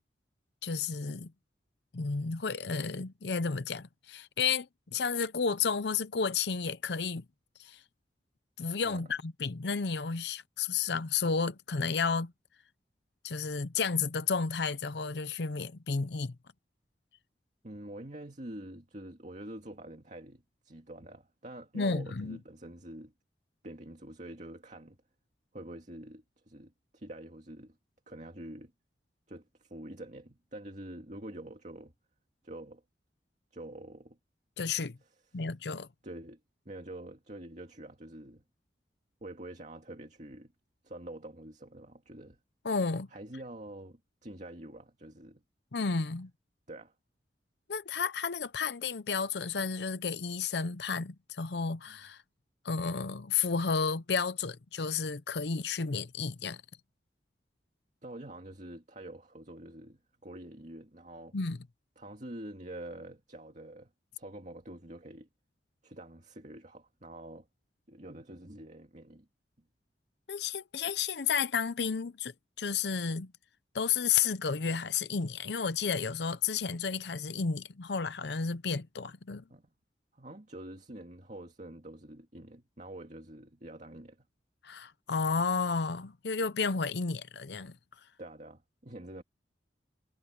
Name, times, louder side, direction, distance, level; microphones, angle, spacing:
voice 1, 0.6-1.3 1.9-7.2 7.6-7.8 8.6-12.3 13.2-16.4 21.7-22.4 34.6-35.0 35.3-35.9 42.6-43.1 45.7-46.3 47.7-52.2 52.6-56.6 61.3-61.6 70.3-72.3 72.6-73.3 73.7-79.4 84.6-87.8, left 5 dB, 70° left, 0.7 m, -32 dB
voice 2, 17.6-23.1 23.6-25.0 25.5-27.8 28.1-28.7 29.3-31.9 32.4-32.8 33.5-34.2 36.0-36.4 36.7-38.4 39.2-40.5 40.8-42.4 43.1-45.4 46.7-46.9 51.9-52.0 58.0-61.3 62.0-63.9 64.2-65.3 65.8-67.5 67.9-69.3 79.5-79.7 80.1-84.3 88.2-89.2, right 1 dB, 45° right, 2.2 m, -46 dB
head